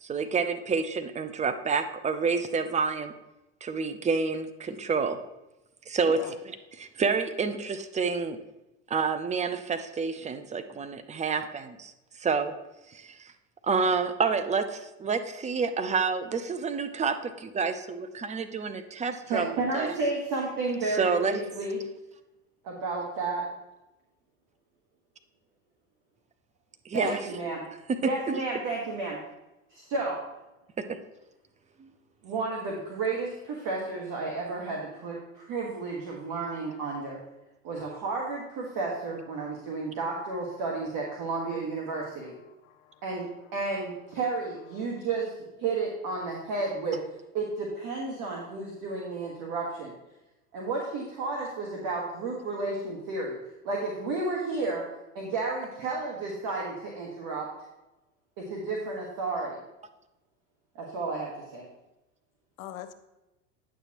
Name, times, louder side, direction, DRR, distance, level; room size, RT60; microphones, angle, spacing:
voice 1, 0.0-3.1 3.6-5.2 5.9-6.2 6.8-8.4 8.9-11.9 12.2-12.5 12.9-13.3 13.6-19.9 21.0-21.3 26.9-27.2 27.9-28.0 28.3-28.4 31.8-31.9, right 5 dB, 20° right, 10 dB, 0.5 m, -28 dB
voice 2, 19.3-21.8 22.6-23.4 26.9-27.6 28.0-29.2 29.7-30.2 32.2-37.2 37.6-42.3 43.0-43.3 43.5-47.0 47.3-49.9 50.5-53.3 53.6-54.8 55.1-57.5 58.4-59.6 60.7-61.7, right 3 dB, 50° right, -2 dB, 1.5 m, -32 dB
voice 3, 42.5-43.0 44.8-44.9 62.6-62.9, left 11 dB, 75° left, 10 dB, 0.8 m, -40 dB
9.0 x 6.5 x 2.9 m, 0.98 s
hypercardioid pair, 95°, 41 cm